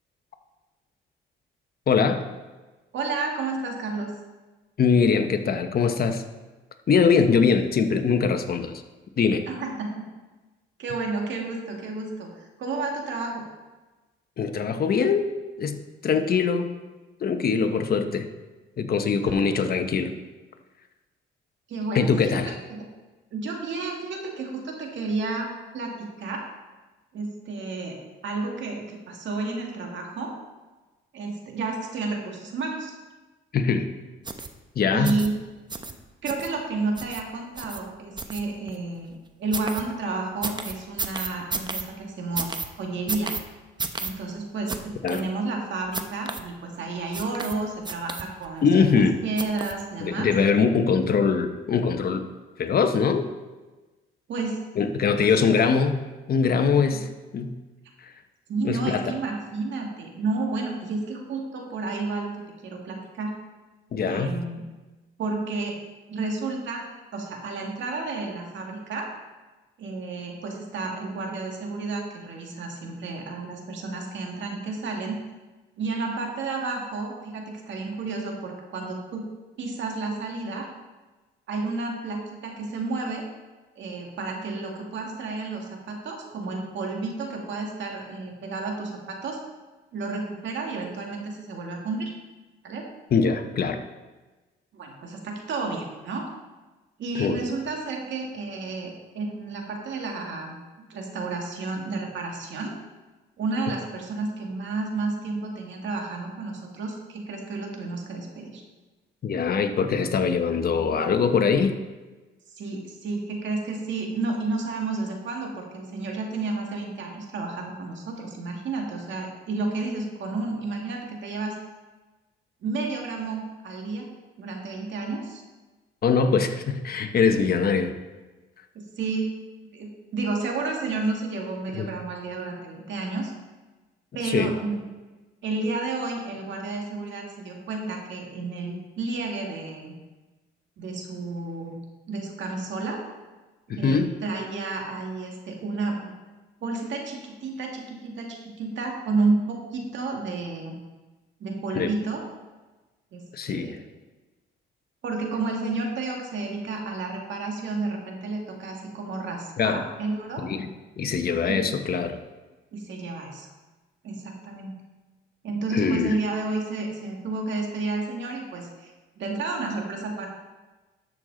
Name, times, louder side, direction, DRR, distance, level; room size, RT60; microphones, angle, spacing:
voice 1, 1.9-2.2 4.8-6.2 6.9-8.8 9.2-9.5 14.4-15.3 15.6-16.7 17.2-18.3 18.8-20.1 21.9-22.6 33.5-33.9 34.7-35.2 45.0-45.2 48.6-49.2 50.0-52.3 52.6-53.3 54.8-56.0 56.3-57.1 57.3-57.5 58.0-58.1 58.6-59.1 63.9-64.4 93.1-93.8 97.1-97.4 109.2-111.8 126.0-128.0 131.7-131.9 134.2-134.5 143.7-144.1 151.7-151.9 153.3-153.8 159.6-159.8 160.4-162.2 165.7-166.1, left 5 dB, 50° left, 7 dB, 1.0 m, -22 dB
voice 2, 2.9-4.1 9.5-10.1 10.8-13.4 19.2-19.5 21.7-22.4 22.7-22.8 23.3-26.4 27.1-30.3 31.1-32.9 34.9-35.3 36.2-39.1 39.4-43.3 44.0-48.9 49.2-50.3 54.3-54.6 55.2-55.3 56.9-57.0 58.5-63.3 64.1-64.6 65.2-65.8 66.1-66.8 67.1-69.1 69.8-75.2 75.8-79.3 79.6-80.6 81.5-83.2 83.8-89.4 89.9-92.1 92.6-92.9 94.7-96.3 97.0-100.6 100.9-102.7 103.4-108.6 112.6-121.6 122.6-124.1 124.4-125.4 129.0-133.3 134.1-134.8 135.4-140.0 140.8-141.8 142.1-143.0 143.8-146.0 146.6-150.8 151.4-152.2 153.1-153.8 155.0-160.5 161.4-161.7 162.7-163.5 164.0-164.8 165.4-170.3, right 3 dB, 70° right, 1 dB, 2.0 m, -31 dB
sound 1, 34.3-34.5 35.0-35.3 35.7-35.9 36.3-36.5 37.0-37.2 37.6-37.8 38.2-38.8 39.5-39.8 40.4-41.8 42.4-42.7 43.1-43.4 43.8-44.1 44.7-44.8 45.1-45.2 45.9-46.4 47.1-47.6 47.8-48.5 49.4-49.8 50.3-50.4, right 4 dB, 20° right, 0.8 m, -32 dB
12.0 x 6.5 x 3.9 m, 1.2 s
cardioid pair, 90°, 20 cm